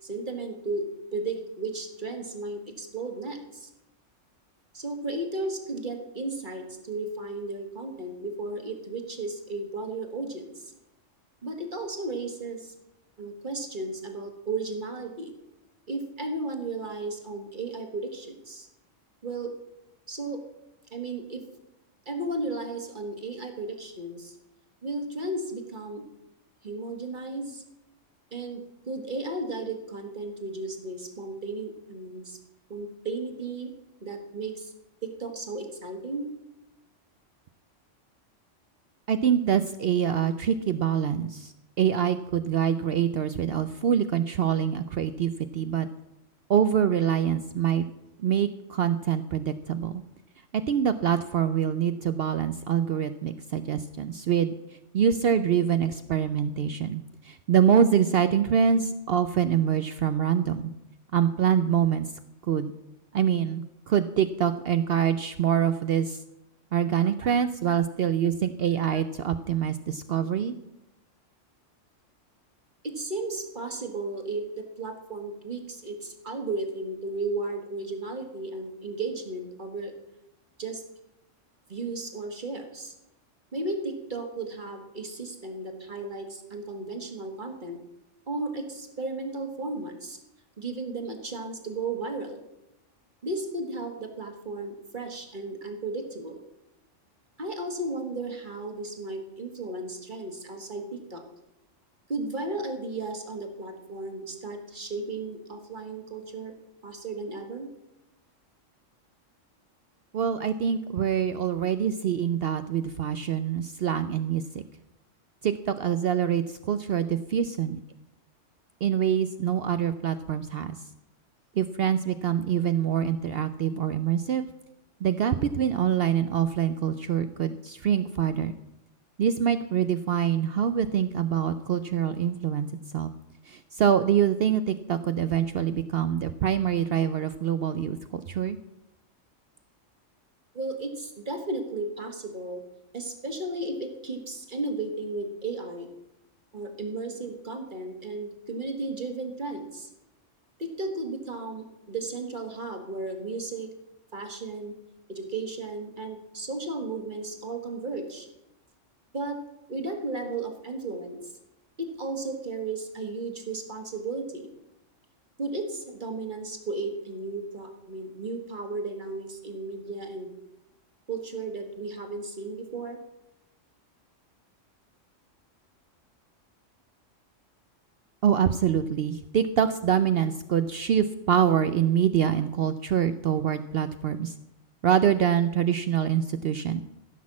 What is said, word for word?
sentiment to predict which trends might explode next. So creators could get insights to refine their content before it reaches a broader audience. But it also raises uh, questions about originality. If everyone relies on A I predictions, well, so I mean, if everyone relies on A I predictions, will trends become homogenized? And could A I guided content reduce the spontaneity, I mean, spontaneity that makes TikTok so exciting? I think that's a uh, tricky balance. A I could guide creators without fully controlling a creativity, but over reliance might make content predictable. I think the platform will need to balance algorithmic suggestions with user driven experimentation. The most exciting trends often emerge from random, unplanned moments. Could, I mean, could TikTok encourage more of these organic trends while still using A I to optimize discovery? It seems possible if the platform tweaks its algorithm to reward originality and engagement over just views or shares. Maybe TikTok would have a system that highlights unconventional content or experimental formats, giving them a chance to go viral. This could help the platform fresh and unpredictable. I also wonder how this might influence trends outside TikTok. Could viral ideas on the platform start shaping offline culture faster than ever? Well, I think we're already seeing that with fashion, slang, and music. TikTok accelerates cultural diffusion in ways no other platforms has. If trends become even more interactive or immersive, the gap between online and offline culture could shrink further. This might redefine how we think about cultural influence itself. So, do you think TikTok could eventually become the primary driver of global youth culture? Well, it's definitely possible, especially if it keeps innovating with A I or immersive content and community driven trends. TikTok could become the central hub where music, fashion, education, and social movements all converge. But with that level of influence, it also carries a huge responsibility. Could its dominance create a new, pro- I mean, new power dynamics in media and culture that we haven't seen before? Oh, absolutely. TikTok's dominance could shift power in media and culture toward platforms rather than traditional institutions.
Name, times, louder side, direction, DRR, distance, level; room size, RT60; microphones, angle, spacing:
voice 1, 0.0-3.7 4.7-10.7 11.4-12.7 13.2-15.3 15.9-18.7 19.2-19.5 20.1-20.4 20.9-21.4 22.1-24.4 24.8-26.0 26.6-27.6 28.3-32.4 32.7-33.7 34.0-34.7 35.0-36.3 72.8-79.9 80.6-80.8 81.7-82.9 83.5-87.8 88.3-90.2 90.6-92.4 93.2-96.4 97.4-101.2 102.1-106.5 106.8-107.7 140.5-142.6 142.9-145.9 146.5-149.9 150.6-153.7 154.1-154.7 155.1-158.3 159.1-159.4 159.7-161.3 161.8-164.5 165.4-170.3 171.1-173.0, right 2 dB, 40° right, 5 dB, 1.8 m, -34 dB
voice 2, 39.1-45.9 46.5-47.9 48.2-50.0 50.5-54.5 54.9-60.7 61.1-62.1 62.5-62.7 63.1-66.2 66.7-70.6 110.1-114.6 115.4-117.8 118.8-120.8 121.6-124.5 125.0-128.5 129.2-132.7 132.9-133.1 133.5-138.6 178.2-184.3 184.8-186.8, right 8 dB, 60° right, 11 dB, 0.7 m, -25 dB
15.0 x 6.2 x 7.3 m, 0.88 s
omnidirectional pair, 1.3 m